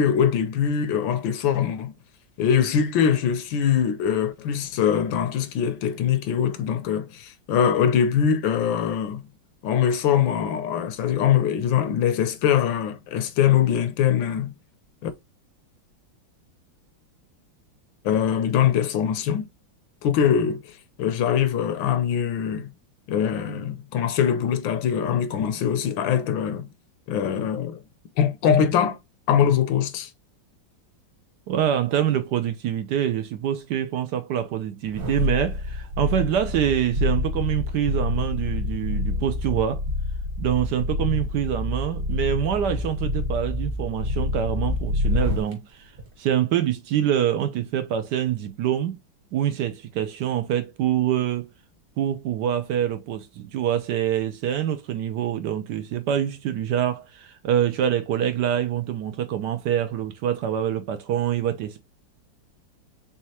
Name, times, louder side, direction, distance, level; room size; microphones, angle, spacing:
voice 1, 0.0-1.9 2.4-9.2 9.6-14.5 15.0-15.1 18.0-19.5 20.0-22.7 23.1-26.7 27.1-27.8 28.2-29.0 29.3-30.1, left 8 dB, 80° left, 1.4 m, -22 dB
voice 2, 31.5-39.8 40.4-45.8 46.2-49.0 49.3-51.5 52.0-61.8, right 10 dB, 70° right, 1.1 m, -25 dB
sound 1, 34.9-45.5 46.0-46.1, left 2 dB, 45° right, 1.8 m, -27 dB
4.1 x 3.6 x 2.8 m
omnidirectional pair, 2.1 m